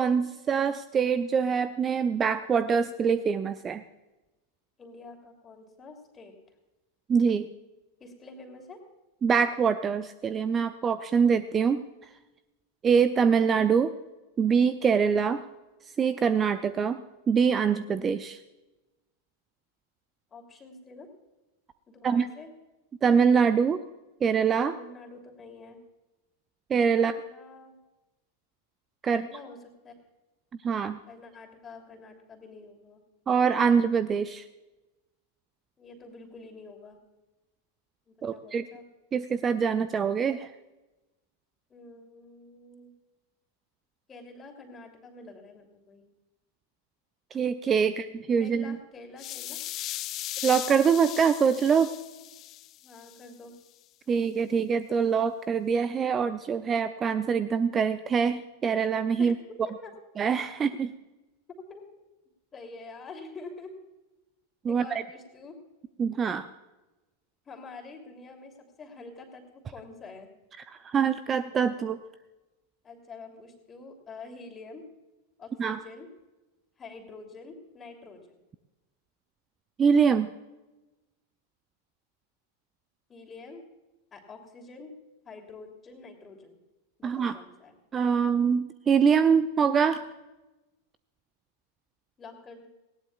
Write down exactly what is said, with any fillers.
कौन सा स्टेट जो है अपने बैक वाटर्स के लिए फेमस है? इंडिया का कौन सा स्टेट जी किसके लिए फेमस है? बैक वाटर्स के लिए। मैं आपको ऑप्शन देती हूँ। ए तमिलनाडु, बी केरला, सी कर्नाटका, डी आंध्र प्रदेश। ऑप्शंस देना दोबारा से। तमिलनाडु, केरला, तमिलनाडु तो नहीं है, केरला, कर हो सकता है, हाँ, कर्नाटका, कर्नाटका भी नहीं होगा, और आंध्र प्रदेश। ये तो बिल्कुल ही नहीं होगा। तो फिर किसके साथ जाना चाहोगे? केरला कर्नाटका में लग रहा है मेरे को। के के कंफ्यूजन। केरला केरला केरला लॉक कर दो, पक्का सोच लो। हाँ कर दो। ठीक है ठीक है, तो लॉक कर दिया है और जो है आपका आंसर एकदम करेक्ट है। केरला में ही है। सही है यार। हाँ, हमारी दुनिया में सबसे हल्का तत्व कौन सा है? हल्का तत्व, अच्छा मैं पूछती हूँ। Helium, oxygen, hydrogen, nitrogen. Helium. Helium, oxygen, hydrogen, nitrogen. हाँ, हीलियम होगा। लॉक कर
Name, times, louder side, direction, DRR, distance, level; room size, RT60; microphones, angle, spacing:
voice 1, 0.0-3.8 7.1-7.5 9.2-11.8 12.8-13.9 14.4-15.4 16.0-17.0 17.3-18.4 22.0-22.3 23.0-23.8 24.2-24.7 26.7-27.1 29.0-29.3 30.6-31.0 33.3-34.4 38.2-38.7 39.1-40.5 47.3-48.8 50.4-51.9 54.1-59.3 60.2-60.9 64.6-65.0 66.0-66.5 70.8-72.0 75.6-75.8 79.8-80.3 87.0-87.4 87.9-90.0, right 6 dB, 20° right, 13 dB, 0.5 m, -24 dB
voice 2, 4.8-6.3 8.0-8.8 20.3-21.1 21.9-22.5 24.6-25.8 26.9-27.7 29.0-29.9 31.1-33.0 35.8-37.0 38.1-38.9 41.7-42.9 44.1-46.0 47.8-48.1 48.4-49.6 52.8-53.6 59.2-59.3 59.6-59.9 61.7-61.8 62.5-63.8 64.7-65.6 67.5-70.3 72.8-74.8 75.4-76.1 76.8-78.3 83.1-83.6 84.1-84.9 85.2-86.6 87.0-87.8 92.2-92.7, left 3 dB, 20° left, 3 dB, 3.0 m, -47 dB
Tsch Delay, 49.2-53.2, left 15 dB, 35° left, 0.5 m, -38 dB
19.5 x 17.5 x 2.4 m, 1.1 s
figure-of-eight pair, 90°, 0 cm